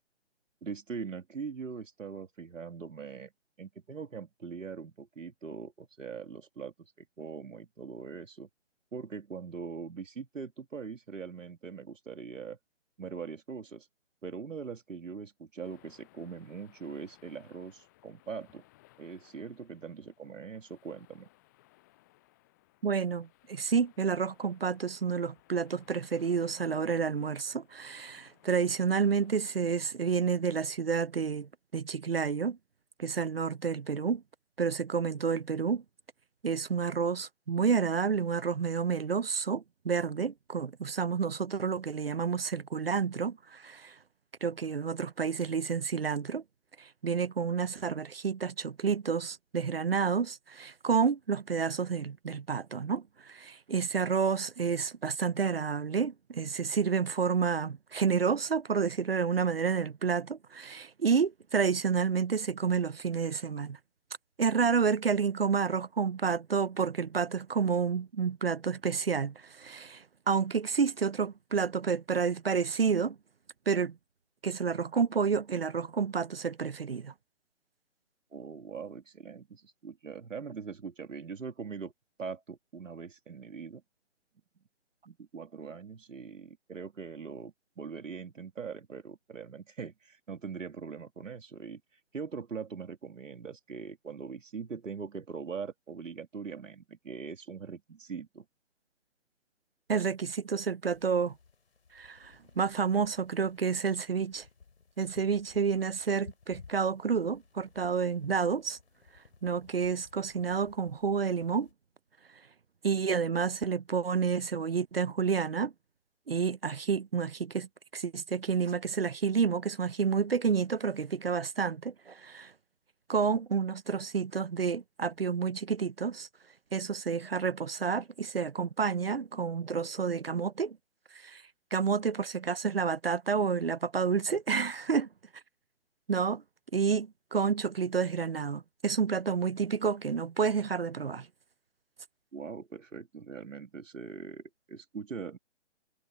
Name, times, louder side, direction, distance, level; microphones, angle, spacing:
voice 1, 0.6-3.3 3.6-6.9 7.2-8.5 8.9-12.6 13.0-13.9 14.2-18.6 19.0-21.3 78.3-81.9 82.2-83.8 85.1-91.8 92.1-98.4 142.3-145.4, right 5 dB, 90° right, 2.4 m, -42 dB
sound 1, 15.6-30.0, left 18 dB, 15° left, 6.1 m, -64 dB
voice 2, 22.8-32.6 33.0-34.2 34.6-35.8 36.4-44.0 44.4-46.4 46.8-63.8 64.4-73.2 73.7-74.0 74.4-77.1 99.9-101.3 101.9-104.4 105.0-108.8 109.4-111.7 112.8-115.7 116.3-122.5 123.1-126.3 126.7-130.8 131.1-131.4 131.7-135.1 136.1-136.4 136.7-141.3, right 6 dB, 50° right, 0.6 m, -30 dB
sound 2, 100.9-111.7, left 5 dB, 55° left, 6.1 m, -58 dB
hypercardioid pair, 180°, 38 cm